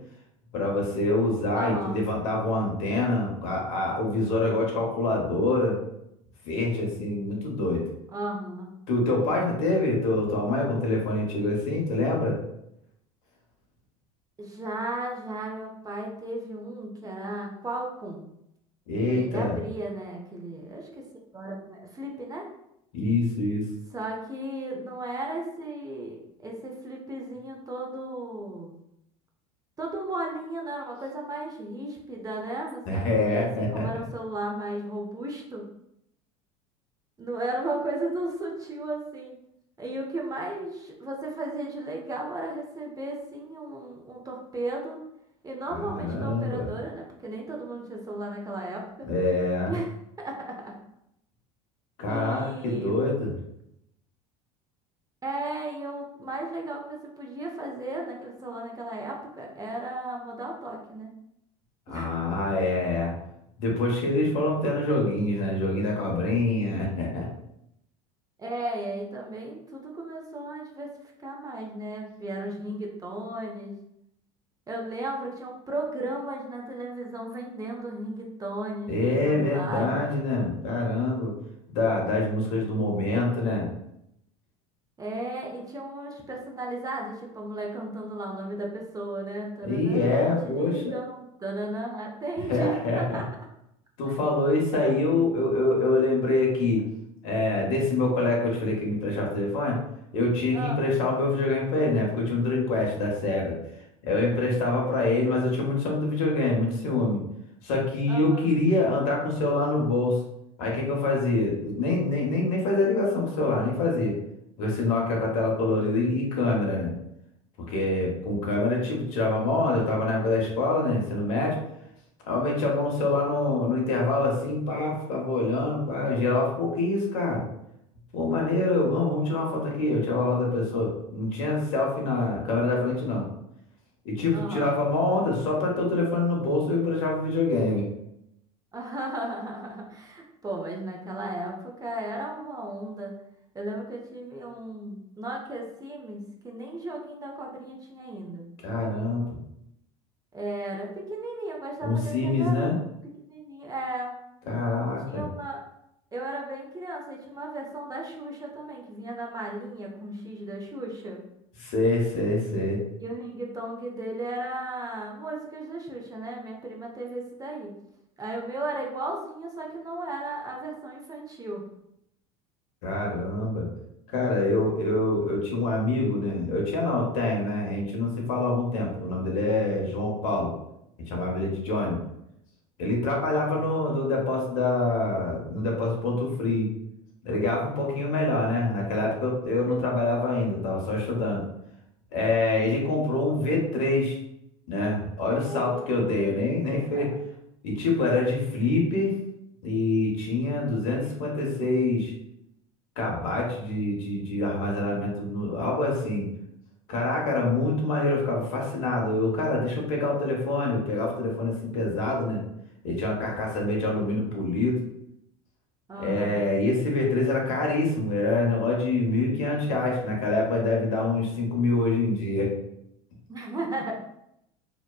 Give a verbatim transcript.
para você usar e que Aham. levantava uma antena, a, a- o visor é igual de calculadora, verde, assim, muito doido. Aham. Tu, teu pai já teve? Tu, tua mãe com um telefone antigo assim, tu lembra? Já, já, meu pai teve um que era Qualcomm. Ele Eita, abria, né? Aquele. Eu esqueci agora como é. Flip, né? isso, isso. Só que não era esse esse flipzinho todo todo molinho, não, era uma coisa mais ríspida, né? Você abria assim, como era um É, celular mais robusto, não era uma coisa tão sutil assim. E o que mais você fazia de legal era receber assim um, um torpedo. E normalmente da caramba. operadora, né? Porque nem todo mundo tinha celular naquela época. É, caraca, que E doido. É, e o mais legal que você podia fazer naquele celular naquela época era mudar o toque, né? Ah, é. Depois que eles foram tendo joguinhos, né? Joguinho da cobrinha. É, e aí também tudo começou a diversificar mais, né? Vieram os ringtones. Eu lembro que tinha um programas na televisão vendendo ringtones de É celulares. verdade, né? Caramba. Da- das músicas do momento, né? É, e tinha uns personalizados, tipo a mulher cantando lá o nome da pessoa, né? E Taranã, é, te poxa. ligam, taranã, atende. Tu falou isso aí, eu, eu, eu, eu lembrei aqui, é, desse meu colega que eu te falei que me emprestava o telefone, eu tinha que Ah, emprestar o meu videogame pra ele, né? Porque eu tinha um Dreamcast da Sega. Eu emprestava pra ele, mas eu tinha muito ciúme do videogame, muito ciúme. Só que eu aham. queria andar com o celular no bolso. Aí o que que eu fazia? Nem, nem, nem, nem fazia ligação com o celular, nem fazia. Com esse Nokia com a tela colorida e, e câmera, né? Porque com câmera, tipo, tirava uma onda, eu tava na época da escola, né? Ensino médio. Alguém tinha com o celular no, no intervalo assim, pá, ficava olhando, pá, geral ficou, que isso, cara? Pô, maneiro, eu, vamos, vamos tirar uma foto aqui, eu tirava a foto da pessoa. Não tinha selfie na câmera da frente, não. E tipo, Aham. tirava uma onda só pra ter o telefone no bolso e eu emprestava o videogame. Pô, mas naquela época era uma onda. Eu lembro que eu tive um Nokia Siemens que nem joguinho da cobrinha tinha ainda. Caramba, Era pequenininho, eu um gostava dele, mas Sims, era né? pequenininho. É, tinha Caraca, uma. Eu era bem criança e tinha uma versão da Xuxa também, que vinha na malinha com o X da Xuxa. sei, sei, sei. E o ringtone dele era músicas da Xuxa, né? Minha prima teve esse daí. Aí o meu era igualzinho, só que não era a versão infantil. Caramba. Cara, eu, eu, eu tinha um amigo, né? Eu tinha não, eu tenho, né? A gente não se fala há algum tempo. O nome dele é João Paulo. A gente chamava ele de Johnny. Ele trabalhava no, no depósito da, no depósito Ponto Frio. Ele ganhava um pouquinho melhor, né? Naquela época eu, eu não trabalhava ainda, estava só estudando. É, ele comprou um V três, né? Olha o salto que eu dei, eu nem, nem fui. E tipo, era de flip e tinha duzentos e cinquenta e seis kbytes de, de, de armazenamento, no- algo assim. Caraca, era muito maneiro, eu ficava fascinado. Eu, cara, deixa eu pegar o telefone. Eu pegava o telefone assim pesado, né? Ele tinha uma carcaça meio de alumínio polido. Aham. É, e esse V três era caríssimo, era negócio de mil e quinhentos reais. Naquela época deve dar uns cinco mil hoje em dia.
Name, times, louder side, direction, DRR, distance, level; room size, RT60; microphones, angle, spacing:
voice 1, 0.5-5.8 6.4-7.8 8.9-12.4 18.9-19.6 22.9-23.6 32.9-33.8 45.7-46.7 49.0-49.8 52.0-53.3 61.9-63.1 63.6-67.3 78.9-81.3 81.7-83.7 89.6-91.0 92.5-93.2 94.0-96.8 97.2-99.8 100.1-103.6 104.0-107.2 107.6-110.2 110.6-114.2 114.6-116.9 117.7-121.6 122.3-127.4 128.1-133.2 134.0-137.8 148.6-149.4 151.8-152.7 154.5-155.2 161.6-162.8 172.8-173.7 174.1-180.5 181.1-182.0 182.8-186.7 187.2-191.4 192.1-194.2 194.7-197.1 197.6-199.1 199.6-202.1 203.0-206.3 206.9-212.4 212.8-214.8 216.0-222.5, left 2 dB, 70° left, -1 dB, 0.9 m, -25 dB
voice 2, 1.5-2.0 8.1-8.7 14.4-18.3 19.1-21.0 21.3-22.5 23.9-28.7 29.8-35.6 37.2-39.4 39.8-45.0 45.4-49.1 49.7-49.9 50.2-50.8 52.0-53.0 55.2-61.1 61.9-62.2 68.4-70.9 71.2-73.7 74.7-80.0 85.0-93.3 94.1-94.2 94.7-95.0 100.5-100.8 108.1-108.4 134.3-134.8 138.7-143.1 143.5-148.5 150.3-152.7 153.2-154.1 155.1-155.6 156.1-161.2 163.0-167.7 168.2-171.6 195.4-196.3 196.9-197.1 215.9-216.5 223.3-223.9, right 1 dB, 20° right, 0 dB, 0.6 m, -35 dB
2.9 x 2.1 x 2.3 m, 0.78 s
hypercardioid pair, 85°, 18 cm